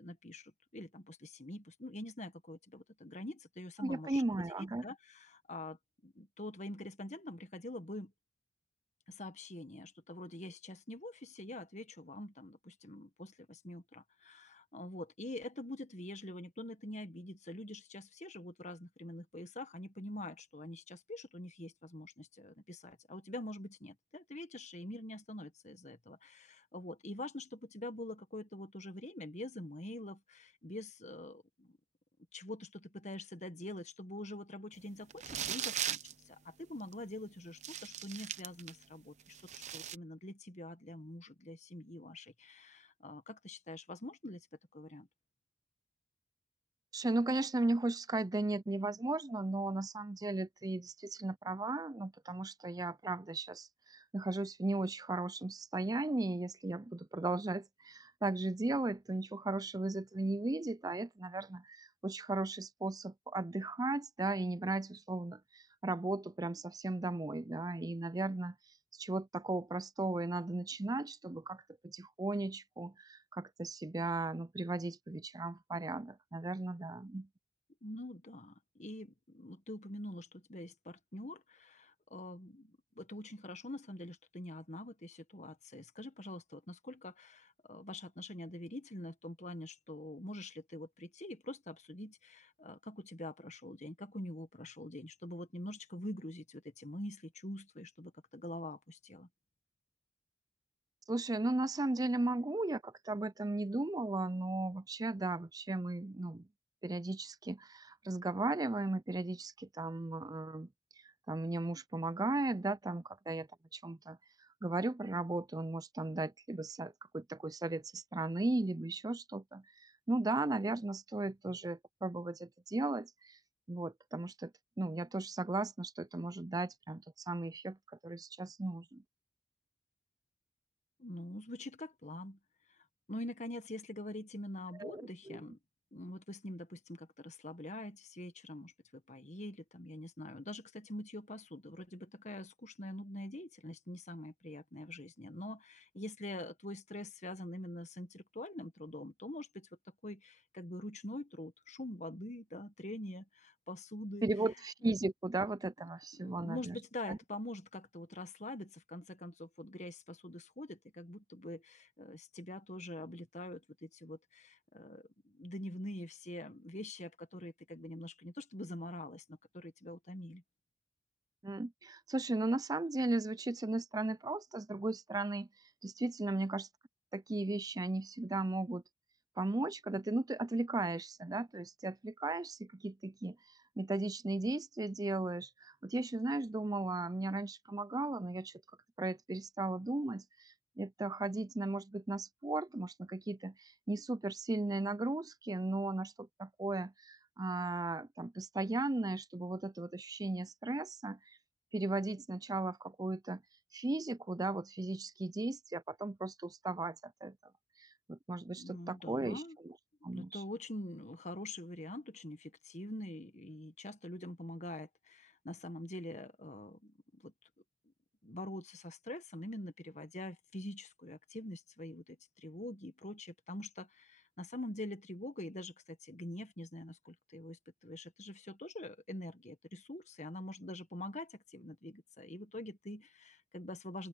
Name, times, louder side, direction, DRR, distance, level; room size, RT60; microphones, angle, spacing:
voice 1, 0.0-4.2 4.5-5.8 6.0-8.1 9.1-31.8 32.3-36.0 36.2-39.4 39.7-44.5 44.7-45.1 77.8-99.3 131.0-132.4 132.7-132.8 133.1-135.6 135.9-149.7 150.0-154.2 156.2-170.4 208.6-209.6 210.1-217.3 218.2-234.1, left 1 dB, 40° left, 1.5 m, -45 dB
voice 2, 3.8-4.8 46.9-77.3 101.1-106.5 106.8-110.7 111.0-123.4 123.7-124.5 124.8-129.0 134.8-135.4 154.2-156.8 157.1-157.2 171.4-176.7 177.1-178.8 179.4-188.6 189.0-201.4 201.7-203.4 203.7-207.4 207.8-209.7 210.0-210.4, right 2 dB, 20° right, 0.4 m, -36 dB
sound 1, 35.1-36.1 36.9-37.0 37.6-38.8 39.2-40.0, right 9 dB, 40° right, 0.9 m, -38 dB
open air
head